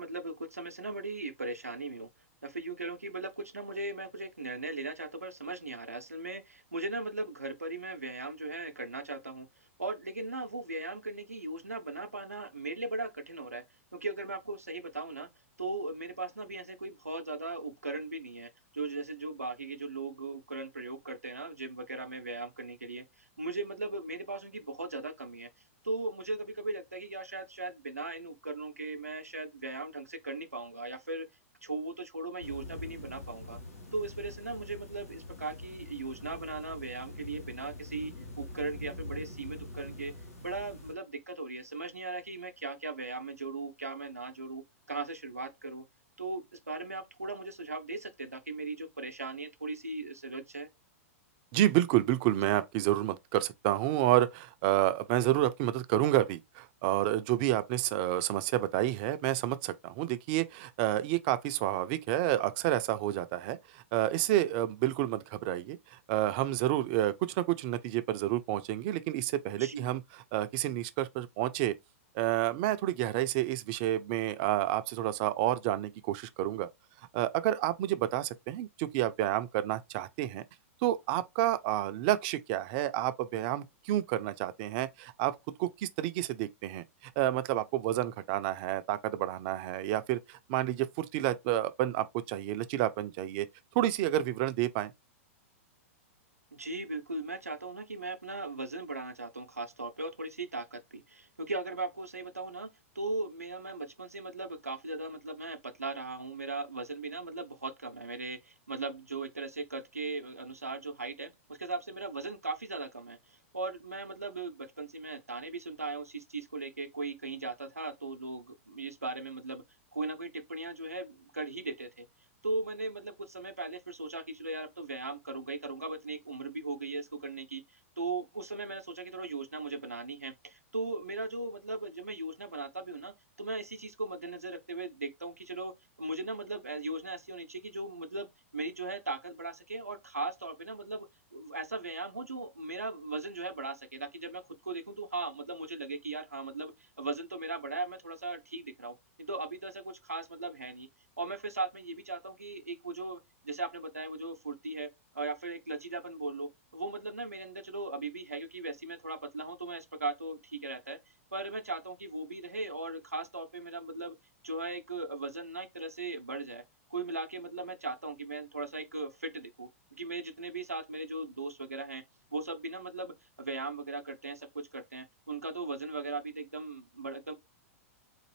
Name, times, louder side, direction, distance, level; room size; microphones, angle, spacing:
voice 1, 0.0-2.1 2.4-9.5 9.8-13.6 13.9-15.3 15.6-23.0 23.4-25.5 25.8-31.3 31.6-33.6 33.9-38.1 38.4-40.1 40.4-44.6 44.9-45.8 46.2-50.7 69.6-69.9 96.5-119.6 119.9-122.0 122.4-127.6 128.0-135.7 136.0-146.7 147.0-150.9 151.2-154.9 155.1-161.0 161.3-164.2 164.4-166.6 166.9-172.0 172.3-177.3, right 3 dB, 90° right, 0.6 m, -38 dB
sound 1, 32.4-40.9, left 2 dB, 85° left, 1.0 m, -44 dB
voice 2, 51.5-70.0 70.3-71.8 72.1-76.7 77.1-80.4 80.8-86.8 87.2-93.5 93.8-94.9, right 14 dB, 40° right, 0.4 m, -29 dB
4.0 x 2.6 x 3.0 m
figure-of-eight pair, 105°, 8 cm